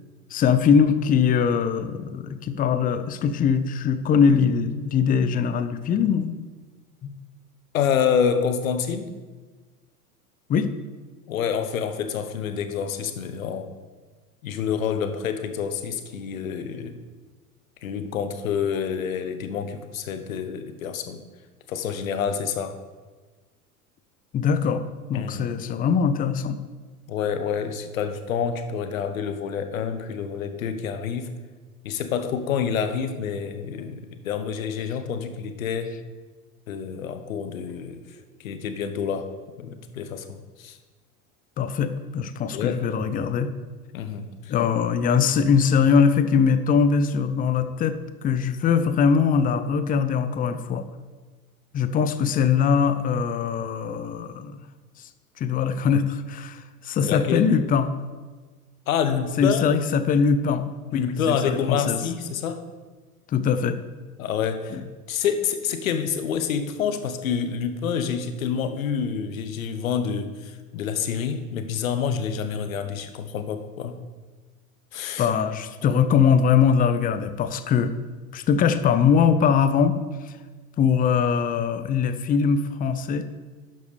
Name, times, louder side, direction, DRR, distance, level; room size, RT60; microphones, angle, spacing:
voice 1, 0.3-6.4 7.0-7.1 10.5-10.7 24.3-26.6 41.6-43.5 44.5-50.8 51.7-54.6 55.0-55.1 55.4-57.9 59.4-60.7 60.9-62.0 63.3-63.8 64.7-64.8 75.2-77.9 78.3-80.0 80.2-80.3 80.8-83.3, left 6 dB, 20° left, 11 dB, 0.6 m, -22 dB
voice 2, 7.7-9.1 11.3-13.7 14.4-17.0 17.8-21.2 21.7-22.7 25.1-25.6 27.1-31.3 31.8-36.0 36.7-39.3 39.6-40.8 42.5-42.8 43.9-44.5 57.1-57.5 58.9-59.7 60.9-62.6 64.2-74.0 74.9-75.3, left 7 dB, 65° left, 9 dB, 1.2 m, -28 dB
11.5 x 9.4 x 3.4 m, 1.3 s
figure-of-eight pair, 85°, 45 cm